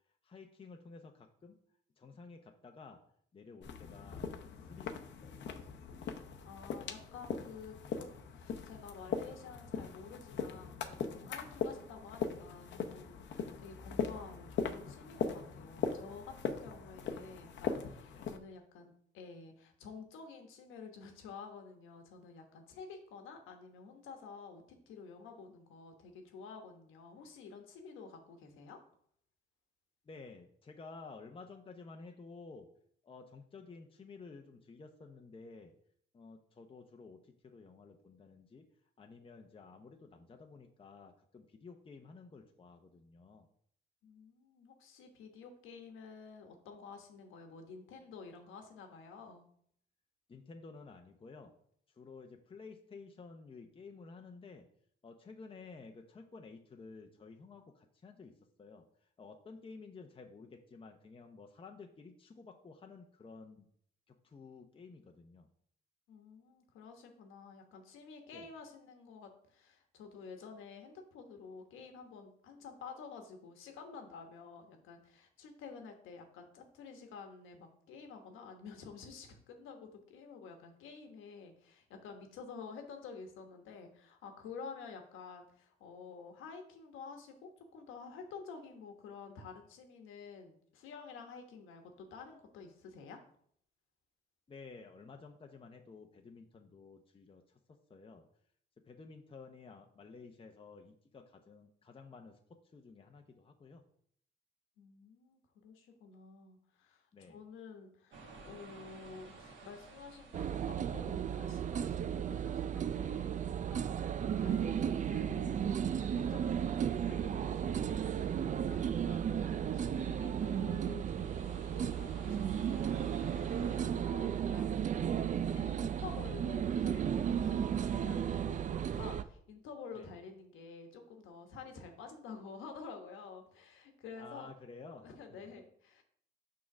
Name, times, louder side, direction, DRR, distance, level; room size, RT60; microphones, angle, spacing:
voice 1, 0.2-1.6 2.0-3.0 3.3-5.4 18.1-18.3 30.0-32.7 33.0-35.7 36.1-38.7 39.0-43.5 50.3-51.5 51.9-54.7 55.0-58.9 59.2-63.7 64.1-65.5 68.3-68.5 94.5-97.4 97.7-98.3 98.8-103.8 107.1-107.4 125.0-125.3 129.9-130.1 134.2-135.5, left 4 dB, 25° left, 4 dB, 0.7 m, -53 dB
sound 1, 3.6-18.4, left 6 dB, 65° left, 0.8 m, -40 dB
voice 2, 6.4-28.8 44.0-49.5 66.1-93.2 104.8-123.0 123.3-125.3 125.5-134.5 135.0-136.0, left 5 dB, 90° left, 4 dB, 1.2 m, -50 dB
sound 2, 108.1-123.9, right 3 dB, 70° right, 1.6 m, -55 dB
sound 3, 110.3-129.2, right 8 dB, 40° right, 0.4 m, -34 dB
6.3 x 3.8 x 5.9 m, 0.64 s
cardioid pair, 90°, 20 cm